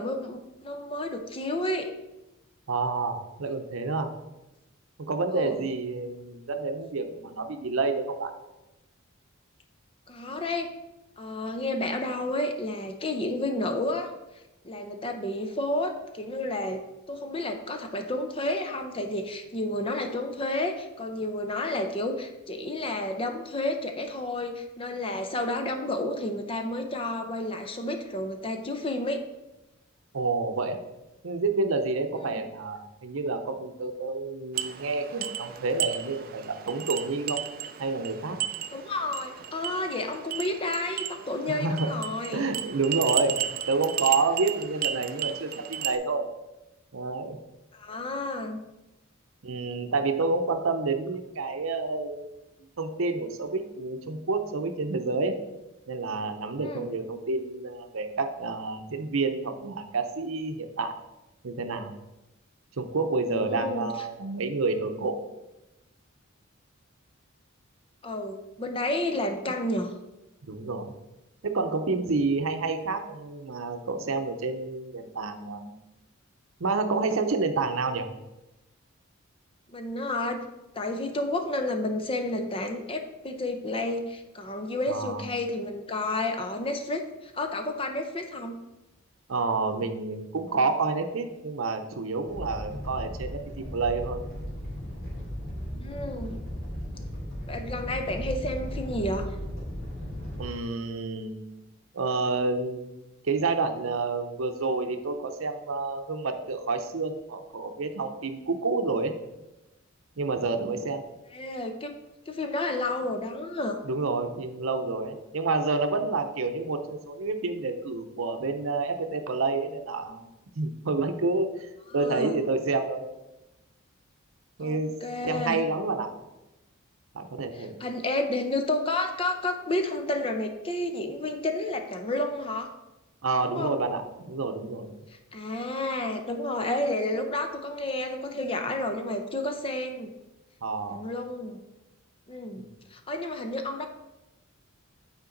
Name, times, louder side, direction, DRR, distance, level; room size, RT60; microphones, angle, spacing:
voice 1, 0.0-1.9 5.3-5.6 10.1-10.7 11.2-14.1 14.6-16.8 17.1-29.2 32.2-32.4 38.7-42.5 47.7-48.6 56.6-56.9 63.3-63.9 68.0-69.9 79.7-80.4 80.7-88.6 95.7-96.4 97.5-99.3 111.3-111.9 112.3-113.8 122.0-122.3 124.6-125.6 127.5-132.7 133.4-133.8 135.3-140.1 140.9-141.6 142.3-142.6 142.9-143.9, left 1 dB, 25° left, 6 dB, 0.6 m, -31 dB
voice 2, 2.7-4.2 5.0-8.3 30.1-30.8 31.2-37.4 37.8-38.4 41.5-42.0 42.3-46.3 46.9-47.4 49.4-52.3 52.8-55.3 55.9-60.9 61.4-61.9 62.8-65.2 70.4-70.9 71.4-75.8 76.6-78.1 84.9-85.3 89.3-94.2 100.4-101.5 101.9-102.8 103.2-109.1 110.2-111.0 113.8-120.3 120.6-121.7 121.9-123.0 124.6-125.0 125.2-126.1 127.1-127.7 133.2-134.9 140.6-141.1 142.6-142.7, right 3 dB, 75° right, 7 dB, 0.7 m, -29 dB
Wind Chimes on a Windy Day, 34.5-46.0, right 11 dB, 45° right, 0.3 m, -34 dB
Animal, 92.2-100.4, equal, 45° left, 2.4 m, -36 dB
8.5 x 4.4 x 3.9 m, 0.98 s
head